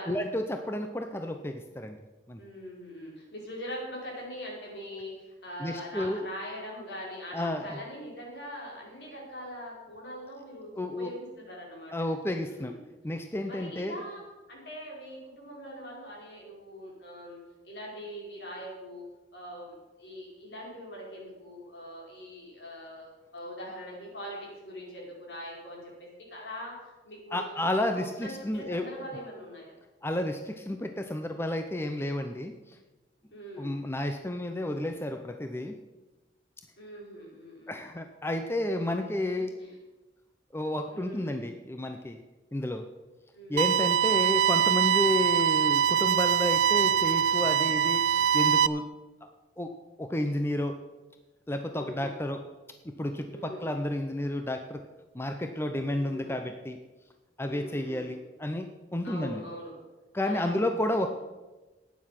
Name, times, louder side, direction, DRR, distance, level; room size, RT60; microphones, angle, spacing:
voice 1, 0.0-2.0 2.3-2.4 5.6-6.2 7.3-7.8 10.7-11.1 11.9-12.7 13.0-14.0 27.3-28.9 30.0-32.8 33.6-35.8 37.7-39.5 40.5-42.2 42.5-42.8 43.5-48.0 48.3-48.9 49.2-49.3 49.6-49.7 50.0-50.8 51.5-52.4 52.8-54.8 55.1-56.8 57.4-59.4 60.1-61.1, left 1 dB, 15° left, 6 dB, 0.6 m, -31 dB
voice 2, 2.4-11.9 12.3-12.8 13.5-14.2 14.5-17.4 17.6-19.0 19.3-29.7 33.3-33.8 36.8-37.8 38.7-39.0 39.3-39.8 40.9-41.4 43.3-43.7 44.1-44.3 51.7-52.2 53.3-53.8 56.0-56.4 57.4-58.2 59.0-59.8 60.2-61.1, equal, 70° left, -3 dB, 5.3 m, -42 dB
sound 1, 43.6-48.7, right 8 dB, 85° right, 0.4 m, -23 dB
12.5 x 9.5 x 5.8 m, 1.1 s
head